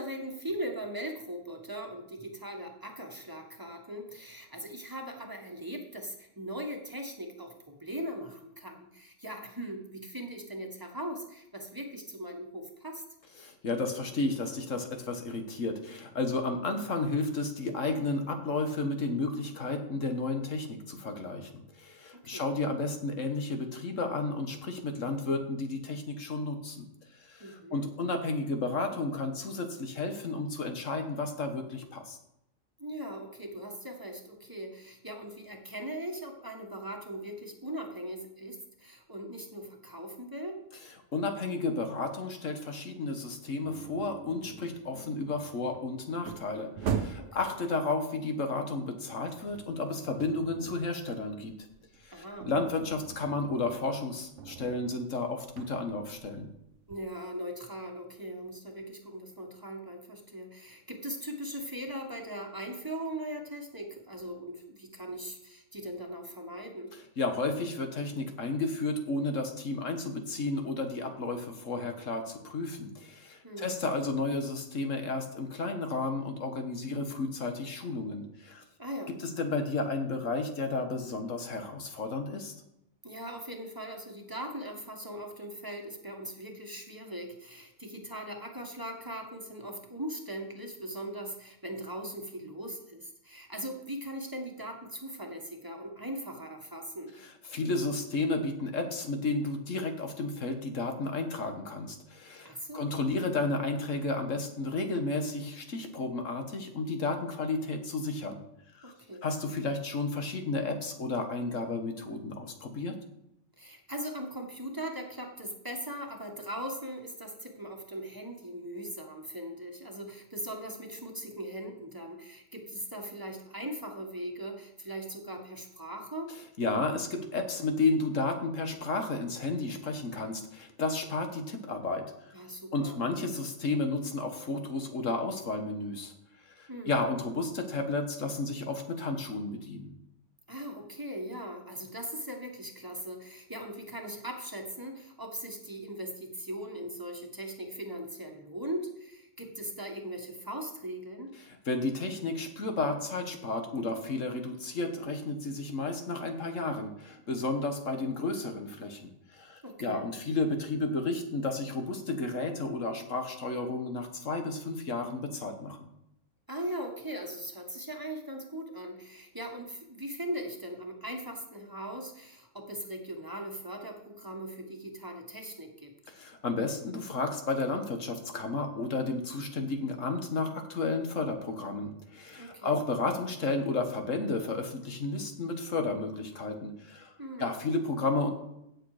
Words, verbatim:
reden viele über Melkroboter und digitale Ackerschlagkarten. Also ich habe aber erlebt, dass neue Technik auch Probleme machen kann. Ja, hm, wie finde ich denn jetzt heraus, was wirklich zu meinem Hof passt? Ja, das verstehe ich, dass dich das etwas irritiert. Also am Anfang hilft es, die eigenen Abläufe mit den Möglichkeiten der neuen Technik zu vergleichen. Okay. Schau dir am besten ähnliche Betriebe an und sprich mit Landwirten, die die Technik schon nutzen. Und unabhängige Beratung kann zusätzlich helfen, um zu entscheiden, was da wirklich passt. Ja, okay, du hast ja recht, okay. Ja, und wie erkenne ich, ob eine Beratung wirklich unabhängig ist und nicht nur verkaufen will? Unabhängige Beratung stellt verschiedene Systeme vor und spricht offen über Vor- und Nachteile. Achte darauf, wie die Beratung bezahlt wird und ob es Verbindungen zu Herstellern gibt. Aha. Landwirtschaftskammern oder Forschungsstellen sind da oft gute Anlaufstellen. Ja, neutral, okay, man muss da wirklich gucken, dass neutral bleibt, verstehe. Gibt es typische Fehler bei der Einführung neuer Technik? Also, und wie kann ich die denn dann auch vermeiden? Ja, häufig wird Technik eingeführt, ohne das Team einzubeziehen oder die Abläufe vorher klar zu prüfen. Hm. Teste also neue Systeme erst im kleinen Rahmen und organisiere frühzeitig Schulungen. Ah, ja. Gibt es denn bei dir einen Bereich, der da besonders herausfordernd ist? Ja, auf jeden Fall. Also die Datenerfassung auf dem Feld ist bei uns wirklich schwierig. Digitale Ackerschlagkarten sind oft umständlich, besonders wenn draußen viel los ist. Also wie kann ich denn die Daten zuverlässiger und einfacher erfassen? Viele Systeme bieten Apps, mit denen du direkt auf dem Feld die Daten eintragen kannst. So. Kontrolliere deine Einträge am besten regelmäßig stichprobenartig, um die Datenqualität zu sichern. Hast du vielleicht schon verschiedene Apps oder Eingabemethoden ausprobiert? Also am Computer, da klappt es besser, aber draußen ist das Tippen auf dem Handy mühsam, finde ich. Also besonders mit schmutzigen Händen dann. Gibt es da vielleicht einfache Wege, vielleicht sogar per Sprache? Ja, es gibt Apps, mit denen du Daten per Sprache ins Handy sprechen kannst. Das spart die Tipparbeit. Ja, und manche Systeme nutzen auch Fotos oder Auswahlmenüs. Ja, und robuste Tablets lassen sich oft mit Handschuhen bedienen. Ah, okay, ja. Also das ist ja wirklich klasse. Ja, und wie kann ich abschätzen, ob sich die Investition in solche Technik finanziell lohnt? Gibt es da irgendwelche Faustregeln? Wenn die Technik spürbar Zeit spart oder Fehler reduziert, rechnet sie sich meist nach ein paar Jahren, besonders bei den größeren Flächen. Okay. Ja, und viele Betriebe berichten, dass sich robuste Geräte oder Sprachsteuerung nach zwei bis fünf Jahren bezahlt machen. Okay, also es hört sich ja eigentlich ganz gut an. Ja, und wie finde ich denn am einfachsten heraus, ob es regionale Förderprogramme für digitale Technik gibt? Am besten, du fragst bei der Landwirtschaftskammer oder dem zuständigen Amt nach aktuellen Förderprogrammen. Okay. Auch Beratungsstellen oder Verbände veröffentlichen Listen mit Fördermöglichkeiten. Hm. Ja, viele Programme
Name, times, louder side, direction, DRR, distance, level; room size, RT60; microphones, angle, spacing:
voice 1, 0.0-13.0 22.2-22.4 27.4-27.9 32.8-40.6 47.2-47.4 52.1-52.5 56.9-66.9 73.4-73.7 78.8-79.1 83.0-97.1 102.4-102.9 108.8-109.2 113.6-126.3 132.3-133.0 136.7-137.0 140.5-151.3 159.6-160.1 166.5-175.9 182.4-182.8 187.2-187.5, right 1 dB, 15° right, 2 dB, 1.5 m, -39 dB
voice 2, 13.4-21.5 21.8-26.9 27.3-32.2 41.1-51.5 52.0-56.5 67.2-78.6 79.2-82.5 97.5-108.4 108.8-108.9 109.2-112.9 126.6-132.3 132.7-136.1 136.5-139.9 151.7-165.8 176.1-187.1 187.4-188.3, left 3 dB, 85° left, 5 dB, 1.8 m, -32 dB
sound 1, 43.6-47.4 48.9-51.0 51.3-57.1, right 7 dB, 70° right, 1.1 m, -40 dB
16.5 x 6.7 x 5.0 m, 0.81 s
omnidirectional pair, 1.3 m